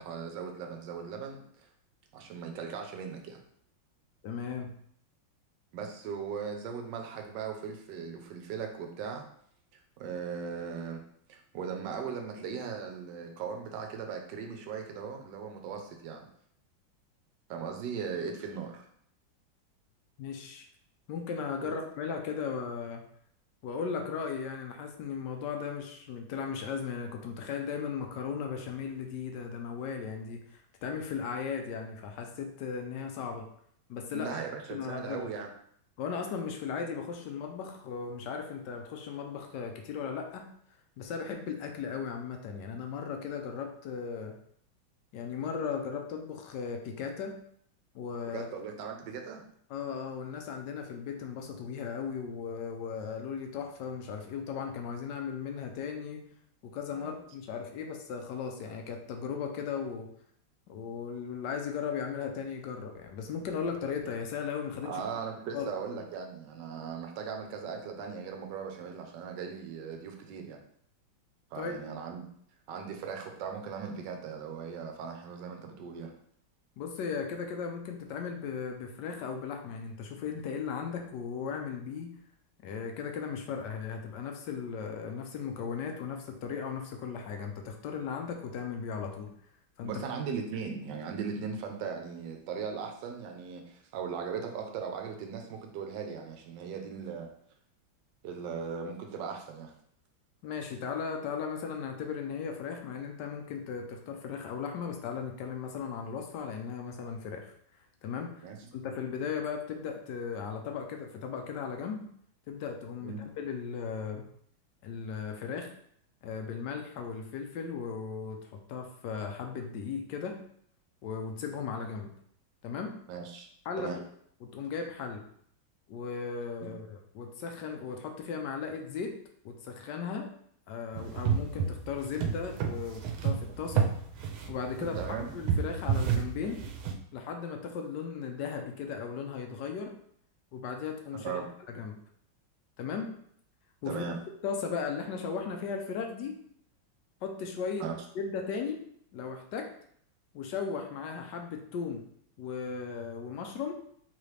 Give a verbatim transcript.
هزود لبن زود لبن عشان ما يكلكعش منك يعني. تمام. بس وزود ملحك بقى وفلفل وفلفلك وبتاع. آه ولما اول لما تلاقيها القوام بتاعها كده بقى كريمي شويه كده اهو اللي هو متوسط يعني، فاهم قصدي؟ آه، اطفي النار. مش ممكن اجرب اعملها كده و... واقول لك رايي. يعني انا حاسس ان الموضوع ده مش طلع مش ازمه. يعني كنت متخيل دايما مكرونه بشاميل دي ده ده موال يعني، دي بتتعمل في الاعياد يعني، فحسيت ان هي صعبه. بس لا لا يا باشا ده سهل قوي انا يعني. هو انا اصلا مش في العادي بخش المطبخ، ومش عارف انت بتخش المطبخ كتير ولا لا. بس انا بحب الاكل قوي عامه. يعني انا مره كده جربت، يعني مره جربت اطبخ بيكاتا و بجد والله انت عملت بكده؟ اه اه والناس عندنا في البيت انبسطوا بيها قوي و- وقالوا لي تحفه ومش عارف ايه. وطبعا كانوا عايزين اعمل منها تاني وكذا مره مش عارف ايه. بس خلاص يعني كانت تجربه كده و... واللي عايز يجرب يعملها تاني يجرب يعني. بس ممكن اقول لك طريقتها، هي سهله قوي ما خدتش آه انا كنت لسه خالص. اقول لك يعني انا محتاج اعمل كذا اكله تانية غير مكرونه بشاميل عشان انا جاي لي ضيوف كتير يعني. فيعني طيب انا عندي عندي فراخ وبتاع، ممكن اعمل بيكاتا لو هي فعلا حلوه زي ما انت بتقول يعني. بص، هي كده كده ممكن تتعمل ب- بفراخ او بلحمه. يعني انت شوف إيه انت ايه اللي عندك واعمل بيه. آه، كده كده مش فارقه، هي هتبقى نفس ال- نفس المكونات ونفس الطريقه ونفس كل حاجه. انت تختار اللي عندك وتعمل بيه على طول. فانت بس انا عندي الاثنين يعني عندي الاثنين، فانت يعني الطريقه الاحسن يعني او اللي عجبتك اكتر او عجبت الناس ممكن تقولها لي يعني، عشان هي دي اللي ممكن تبقى احسن يعني. ماشي. تعالى تعالى مثلا نعتبر ان هي فراخ، مع ان انت ممكن ت- تختار فراخ او لحمه. بس تعالى نتكلم مثلا عن الوصفه على انها مثلا فراخ. تمام. ماشي. انت في البدايه بقى بتبدا ت... على طبق كده، في طبق كده على جنب، تبدا تقوم مم. متبل ال- الفراخ آه، بالملح والفلفل، وتحطها في حبه دقيق كده و- وتسيبهم على جنب. تمام. ماشي حله، تمام. وتقوم جايب حله و... وتسخن وتحط فيها معلقة زيت وتسخنها. آه، أو ممكن تختار زبدة وتحطها في الطاسة. وبعد كده تحمر تمام. الفراخ على الجنبين لحد ما تاخد لون ذهبي كده أو لونها يتغير. وبعديها تقوم شايلها اه على جنب. تمام. وفي نفس تمام. الطاسة بقى اللي احنا شوحنا فيها الفراخ دي، حط شوية اه زبدة تاني لو احتجت، وشوح معاها حبة توم و... ومشروم.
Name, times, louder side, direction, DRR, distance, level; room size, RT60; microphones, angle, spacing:
voice 1, 0.0-1.7 2.1-3.4 5.7-9.2 10.0-11.0 11.3-16.3 17.5-18.9 21.6-21.8 34.1-35.5 48.3-49.4 56.9-57.1 64.8-70.6 71.5-72.3 72.7-76.1 89.8-97.3 98.2-99.7 108.4-108.7 113.0-113.2 123.1-123.5 123.8-124.0 126.6-126.7 134.8-135.3 141.2-141.5 143.9-144.2 147.8-148.0, right 6 dB, 70° right, 4 dB, 1.2 m, -38 dB
voice 2, 4.2-4.7 20.2-20.6 21.1-23.0 23.6-33.5 33.9-34.4 34.7-35.3 36.0-40.4 41.0-44.3 45.1-47.3 47.9-48.5 49.7-56.2 56.6-60.1 60.7-65.0 65.5-65.7 71.6-71.8 76.8-82.1 82.6-89.3 89.8-89.9 100.4-107.5 108.0-108.5 108.7-112.0 112.5-114.2 114.8-115.7 116.2-120.4 121.0-122.1 122.6-123.0 123.7-124.0 124.4-125.2 125.9-129.2 129.4-130.3 130.7-133.9 134.5-135.0 135.3-136.6 137.1-139.9 140.5-142.0 142.8-143.1 143.8-146.4 147.2-147.9 148.1-148.8 149.1-149.7 150.3-152.0 152.4-153.7, left 6 dB, 70° left, 4 dB, 1.1 m, -36 dB
sound 1, 130.9-136.9, right 7 dB, 85° right, 1.4 m, -30 dB
4.0 x 3.2 x 3.2 m, 0.65 s
omnidirectional pair, 2.2 m